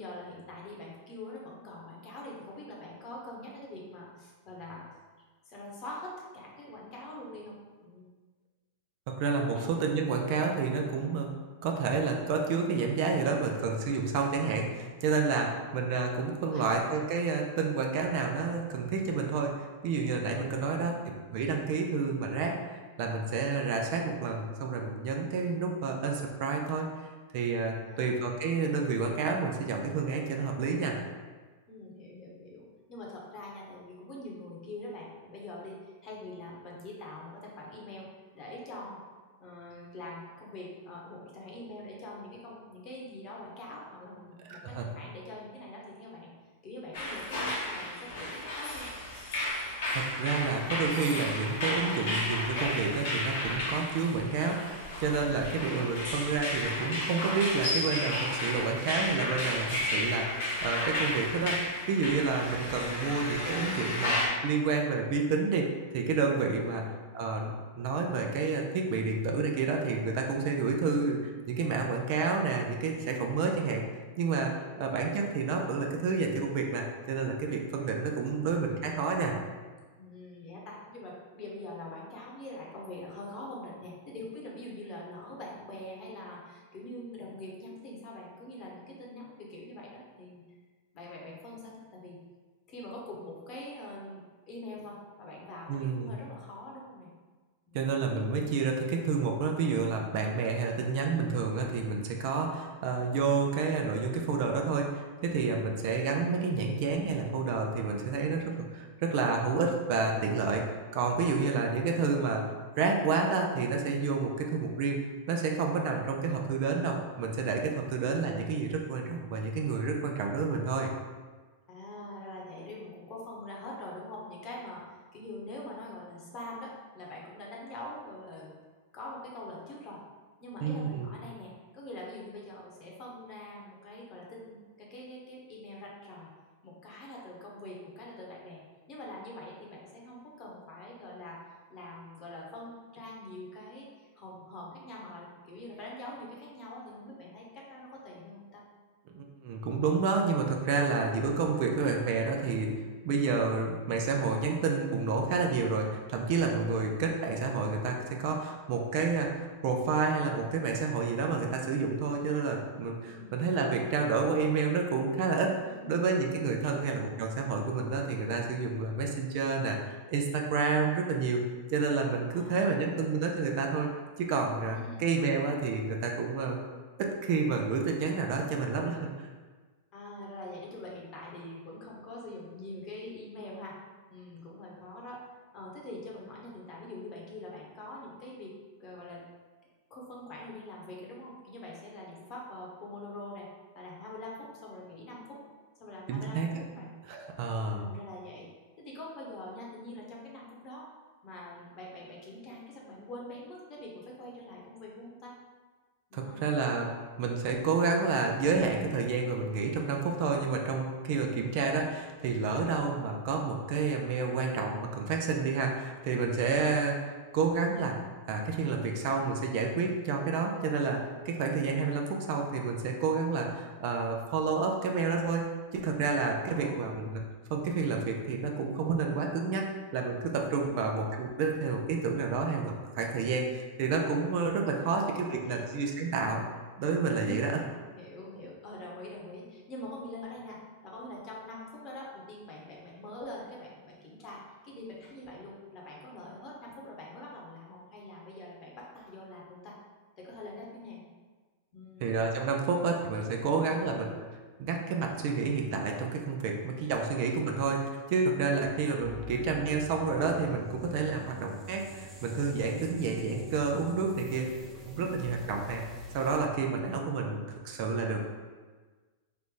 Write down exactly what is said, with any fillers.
Giờ là hiện tại thì bạn kêu nó vẫn còn quảng cáo đi, thì không biết là bạn có cân nhắc cái việc mà gọi là xóa hết tất cả cái quảng cáo luôn đi không? Thật ra là một số tin nhắn quảng cáo thì nó cũng, ơ, có thể là có chứa cái giảm giá gì đó mình cần sử dụng sau chẳng hạn. Cho nên là mình, à, cũng phân loại theo cái, a, tin quảng cáo nào nó cần thiết cho mình thôi. Ví dụ như hồi nãy mình có nói đó, thì hủy đăng ký thư mà rác là mình sẽ rà soát một lần, xong rồi mình nhấn cái nút, ơ, unsubscribe thôi. Thì, à, tùy vào cái đơn vị quảng cáo mình sẽ chọn cái phương án cho nó hợp lý nha. Ừm, hiểu, hiểu, hiểu. Nhưng mà thật ra nha, tại vì cũng có nhiều người kêu đó bạn, bây giờ đi, thay vì là mình chỉ tạo một cái tài khoản email để cho, ờ, làm công việc, ờ, một cái tài khoản email để cho những cái công những cái gì đó quảng cáo, hoặc là mình một cái tài khoản để cho những cái này đó, thì theo bạn, kiểu như, bạn có dùng cái nào và mình sẽ thử cái đó luôn? Thật ra là có đôi khi là những cái ứng dụng dùng cho công việc á thì nó cũng có chứa quảng cáo, cho nên là cái việc mà mình phân ra thì mình cũng không có biết là cái bên nào thực sự là quảng cáo hay là bên nào là thực sự là, ờ, cái công việc đó đó. Ví dụ như là mình cần mua những cái ứng dụng mà liên quan về vi tính đi, thì cái đơn vị mà, ờ, nói về cái, a, thiết bị điện tử này kia đó thì người ta cũng sẽ gửi thư những cái mã quảng cáo nè, những cái sản phẩm mới chẳng hạn. Nhưng mà, ờ, bản chất thì nó vẫn là cái thứ dành cho công việc mà, cho nên là cái việc phân định nó cũng đối với mình khá khó nha. Ừm, vậy hả ta? Nhưng mà bây giờ bây giờ là quảng cáo với lại công việc là hơi khó phân định nè, thế thì hông biết là ví dụ như là lỡ bạn bè hay là, kiểu như, người đồng nghiệp nhắn thì sao bạn? Có như là những cái tin nhắn kiểu kiểu như vậy đó, thì bạn bạn bạn phân sao ta? Tại vì khi mà có cùng một cái, ờ, email thôi mà bạn vào thì cũng là rất Ừm. là khó, đúng hông nè? Cho nên là mình mới chia ra theo cái thư mục đó, ví dụ là bạn bè hay là tin nhắn bình thường á thì mình sẽ có, ờ, vô cái nội dung cái folder đó thôi. Thế thì, à, mình sẽ gắn mấy cái nhãn dán hay là folder thì mình sẽ thấy nó rất là rất là hữu ích và tiện lợi. Còn ví dụ như là những cái thư mà rác quá đó thì nó sẽ vô một cái thư mục riêng, nó sẽ không có nằm trong cái hộp thư đến đâu, mình sẽ để cái hộp thư đến là những cái gì rất quan trọng và những cái người rất quan trọng đối với mình thôi. À, ra là vậy, riêng mình cũng có phân ra hết rồi, đúng hông? Những cái mà, kiểu như, nếu mà nó, gọi là, spam đó, là bạn cũng đã đánh dấu, gọi là, có một cái câu lệnh trước rồi. Nhưng mà ý là mình hỏi ở Ừm. đây nè, có nghĩa là ví dụ như bây giờ mình sẽ phân ra một cái, gọi là, tin cái cái cái cái email rạch ròi, một cái là từ công việc, một cái là từ bạn bè. Nếu mà làm như vậy thì bạn sẽ hông có cần phải, gọi là, làm, gọi là, phân ra nhiều cái hòm hòm khác nhau, hoặc là, kiểu như là, phải đánh dấu nhiều cái khác nhau á, thì hông biết bạn thấy cái cách đó nó có tiện hơn hông ta? Ừm, cũng đúng đó, nhưng mà thật ra là giữa công việc với bạn bè đó thì bây giờ mạng xã hội nhắn tin bùng nổ khá là nhiều rồi, thậm chí là mọi người kết bạn xã hội người ta sẽ có một cái, a, profile hay là một cái mạng xã hội gì đó mà người ta sử dụng thôi, cho nên là mình mình thấy là việc trao đổi qua email nó cũng khá là ít. Đối với những cái người thân hay là vòng tròn xã hội của mình á thì người ta sử dụng là Messenger nè, Instagram rất là nhiều, cho nên là mình cứ thế mà nhắn tin bên đó cho người ta thôi. Chứ còn, à, Ừm. cái email á thì người ta cũng, ơ, ít khi mà gửi tin nhắn nào đó cho mình lắm. À, ra là vậy, nói chung là hiện tại thì vẫn không có sử dụng nhiều cái email ha, ừm, cũng hơi khó đó. Ờ, thế thì cho mình hỏi nha, hiện tại ví dụ như bạn kêu là bạn có những cái việc, ờ, gọi là, không phân khoảng thời gian làm việc rồi, đúng hông? Kiểu như, bạn sẽ làm những phương pháp, ờ, Pomodoro nè, bạn làm hai mươi lăm phút xong rồi nghỉ năm phút, xong rồi làm hai Chính mươi lăm xác phút á. bạn Ờ. ừm, ra là vậy. Thế thì có bao giờ nha, tự nhiên là trong cái năm phút đó mà bạn bạn bạn kiểm tra cái xong bạn quên bén mất cái việc mà phải quay trở lại công việc luôn hông ta? Thực Đó. ra là mình sẽ cố gắng là giới hạn cái thời gian mà mình nghỉ trong năm phút thôi, nhưng mà trong khi mà kiểm tra đó thì lỡ đâu mà có một cái mail quan trọng mà cần phát sinh đi ha, thì mình sẽ cố gắng là, à, cái phiên làm việc sau mình sẽ giải quyết cho cái đó. Cho nên là cái khoảng thời gian hai mươi lăm phút sau thì mình sẽ cố gắng là, ờ, follow up cái mail đó thôi. Chứ thật ra là cái việc mà mình, ờ, phân cái phiên làm việc thì nó cũng không có nên quá cứng nhắc, là mình cứ tập trung vào một cái mục đích hay một ý tưởng nào đó hay một khoảng thời gian thì nó cũng, ơ, rất là khó cho cái việc là tư duy sáng tạo, đối với mình là vậy đó. Hiểu, hiểu, ờ, đồng ý, đồng ý. Nhưng mà có nghĩa là ở đây nè, là có nghĩa là trong năm phút đó đó, đầu tiên bạn bạn bạn mới lên cái bạn bạn kiểm tra, cái thì bạn thấy như vậy luôn, là bạn có đợi hết năm phút rồi bạn mới bắt đầu làm hông? Hay là bây giờ là bạn bắt tay vô làm luôn ta? Thì có thể là nói nè. Thì, Ừm. ờ, trong năm phút á thì mình sẽ cố gắng là mình ngắt cái mạch suy nghĩ hiện tại trong cái công việc, mấy cái dòng suy nghĩ của mình thôi. Chứ thực ra là khi mà mình kiểm tra mail xong rồi đó thì mình cũng có thể làm hoạt động khác, mình thư giãn, đứng dậy giãn cơ, uống nước này kia, rất là nhiều hoạt động nè, sau đó là khi mà não của mình thực sự là được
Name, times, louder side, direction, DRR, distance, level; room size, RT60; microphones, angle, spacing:
voice 1, 0.0-4.9 5.5-8.1 9.5-9.7 15.4-15.5 16.5-16.9 20.6-21.1 27.8-28.3 31.7-38.1 38.3-39.0 39.4-46.3 46.6-48.9 62.8-63.5 66.6-66.9 74.6-74.9 78.2-78.5 80.0-90.4 90.9-92.2 92.7-94.2 94.5-97.1 97.7-98.1 100.5-100.8 117.8-118.3 121.7-128.6 128.9-130.0 130.4-136.3 136.6-141.4 141.7-148.6 163.0-163.3 165.6-166.0 166.6-166.9 172.3-173.1 174.7-175.0 179.9-183.7 184.1-185.2 185.5-188.5 188.8-189.2 189.9-193.5 193.7-195.4 195.8-196.9 197.6-198.5 198.8-200.9 201.2-205.3 206.1-206.6 216.5-216.7 226.5-227.0 230.6-230.8 234.7-235.7 237.1-237.7 237.9-240.6 240.8-249.8 250.2-251.0 251.7-252.3 253.7-253.9 258.6-258.8 264.9-265.2, left 1 dB, 40° left, -2 dB, 1.1 m, -44 dB
voice 2, 9.1-11.3 11.6-21.0 21.3-26.9 27.3-31.0 44.5-44.9 49.9-66.8 67.1-73.8 74.2-74.5 74.8-79.3 95.7-96.1 97.7-110.6 110.9-112.5 112.8-115.0 115.3-120.9 130.6-131.1 149.1-152.7 153.0-165.5 165.9-171.4 171.7-173.9 174.2-176.6 177.0-179.3 196.1-196.5 197.1-197.8 206.1-206.9 207.2-218.0 218.3-227.2 227.5-229.7 229.9-236.4 236.8-237.6 252.0-254.2 254.6-264.6 264.9-265.9 266.1-268.3, right 4 dB, 55° right, 2 dB, 0.5 m, -30 dB
sound 1, 46.9-64.3, left 1 dB, 70° left, 1.1 m, -33 dB
sound 2, 259.0-266.4, equal, 5° right, 0.7 m, -46 dB
3.2 x 2.5 x 3.7 m, 1.4 s
hypercardioid pair, 110°, 0 cm